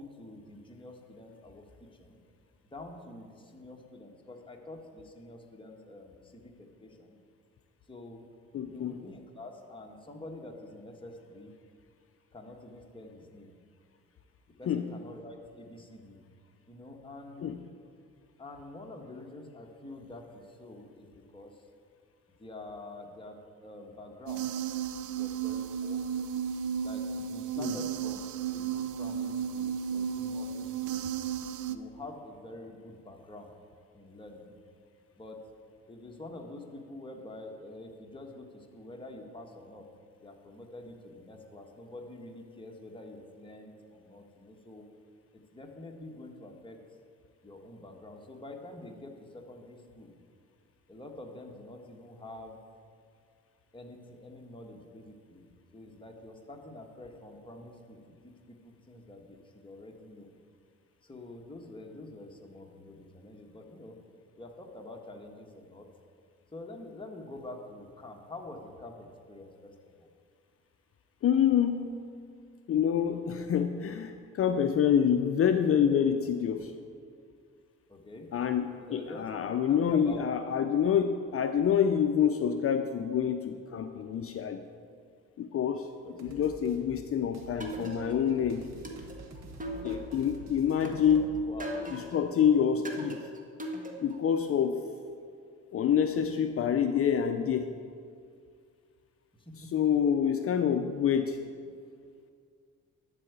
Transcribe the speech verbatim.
to the junior students I was teaching, down to the senior students, because I taught the senior students uh, civic education. So they Okay. would be in class, and somebody that is in S S three cannot even spell his name. The person Hmm. cannot write A B C D, you know, and Hmm. and one of the reasons I feel that is so is because their their uh, background was very poor. Like if you started from a good primary school or good nursery school, you have a very good background in learning. But if it's one of those people whereby uh, if you just go to school, whether you pass or not, they are promoted you to the next class. Nobody really cares whether you've learned or not. You know, so it's definitely going to affect your own background. So by the time they get to secondary school, a lot of them do not even have anything, any knowledge basically. So it's like you're starting afresh from primary school to teach people things that they should already know. So those were those were some of you know, the challenges. But you know, we have talked about challenges a lot. So let me let me go back to camp. How was the camp experience first of all? Mm, you know, camp experience is very, very, very tedious. Okay. And Okay, just uh, we tell me know about uh, I do not I do not even subscribe to going to camp initially because it is okay. just a wasting of time for my own end. I- im- Imagine Wow. disrupting your sleep because of unnecessary parade here and there. So it's kind of weird.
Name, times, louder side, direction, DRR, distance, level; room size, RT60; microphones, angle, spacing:
voice 1, 0.0-1.6 2.0-2.2 2.7-7.1 7.9-8.2 8.7-11.5 12.3-13.6 14.6-16.2 16.7-17.6 18.4-21.5 22.4-24.5 25.1-26.0 26.8-28.2 28.5-31.0 31.7-33.5 33.9-34.5 35.2-35.4 35.9-39.9 40.2-44.8 45.5-46.8 47.4-50.1 50.9-52.6 53.7-60.3 61.0-63.9 64.4-65.9 66.5-70.1 77.9-78.3 78.8-79.3 79.7-80.2 86.0-86.5 90.9-91.2 91.5-91.7 99.4-99.9, left 2 dB, 15° left, 1 dB, 1.4 m, -47 dB
voice 2, 8.5-9.0 14.7-15.0 17.4-17.6 27.6-27.9 71.2-72.1 72.7-76.7 78.3-84.6 85.4-85.9 86.2-88.7 89.8-91.4 91.9-93.2 94.0-94.8 95.7-97.7 99.7-101.4, left 8 dB, 50° left, 7 dB, 0.6 m, -27 dB
sound 1, 24.3-31.8, right 8 dB, 80° right, 0.6 m, -34 dB
sound 2, 86.2-91.3, right 2 dB, 65° right, 1.5 m, -48 dB
sound 3, 87.6-88.4 88.9-90.3 90.9-92.3 92.9-94.3, right 1 dB, 25° right, 1.7 m, -39 dB
11.5 x 4.8 x 8.0 m, 2.2 s
cardioid pair, 90°, 30 cm